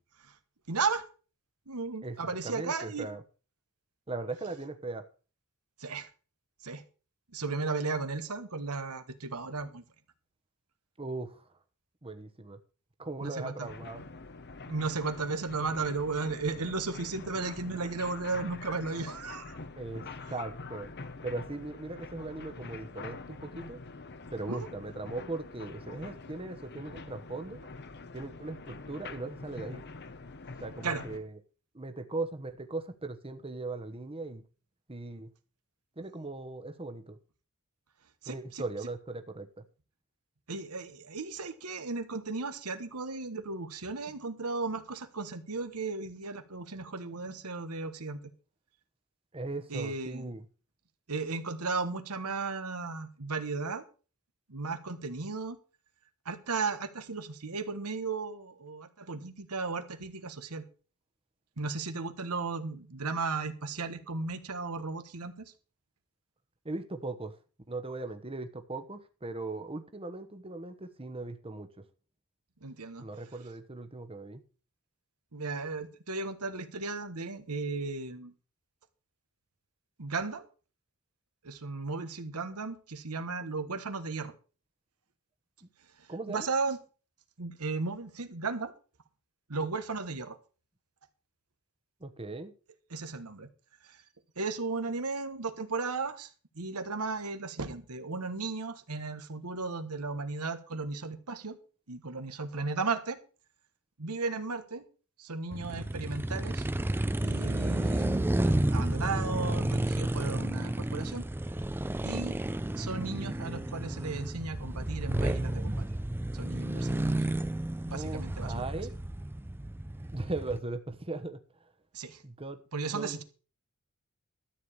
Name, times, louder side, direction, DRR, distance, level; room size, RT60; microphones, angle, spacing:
voice 1, 0.7-1.0 1.7-3.1 5.8-6.1 6.6-6.8 7.3-9.8 13.2-13.7 14.7-19.6 24.5-24.7 30.8-31.0 38.2-38.6 40.5-48.3 49.7-50.3 51.1-53.8 54.5-55.6 56.2-60.6 61.6-65.4 72.6-73.1 75.3-78.3 80.0-80.5 81.4-84.3 86.0-86.8 87.4-88.7 89.5-90.4 92.9-93.5 93.8-94.0 94.4-96.3 96.5-101.6 101.9-103.2 104.0-104.8 105.2-106.6 107.2-111.2 112.0-112.4 112.7-115.8 116.3-117.0 117.8-118.7 121.9-122.2 122.7-123.2, right 4 dB, 90° right, 10 dB, 1.4 m, -35 dB
voice 2, 2.0-3.2 4.1-5.0 11.0-11.5 12.0-12.6 13.0-14.0 19.8-20.9 21.2-23.8 24.3-27.7 28.1-29.8 30.6-31.3 31.7-34.4 34.9-35.3 36.0-37.2 38.3-39.5 49.3-50.4 66.6-67.3 67.7-71.7 73.0-74.4 85.6-85.7 86.1-86.5 92.0-92.5 117.9-118.9 120.1-121.4 122.2-122.6 122.8-123.2, right 2 dB, 25° right, 9 dB, 1.1 m, -38 dB
sound 1, 13.7-31.2, left 3 dB, 50° left, 1.0 m, -45 dB
sound 2, 105.5-120.6, right 1 dB, 10° right, 0.5 m, -31 dB
13.0 x 4.9 x 8.8 m, 0.36 s
head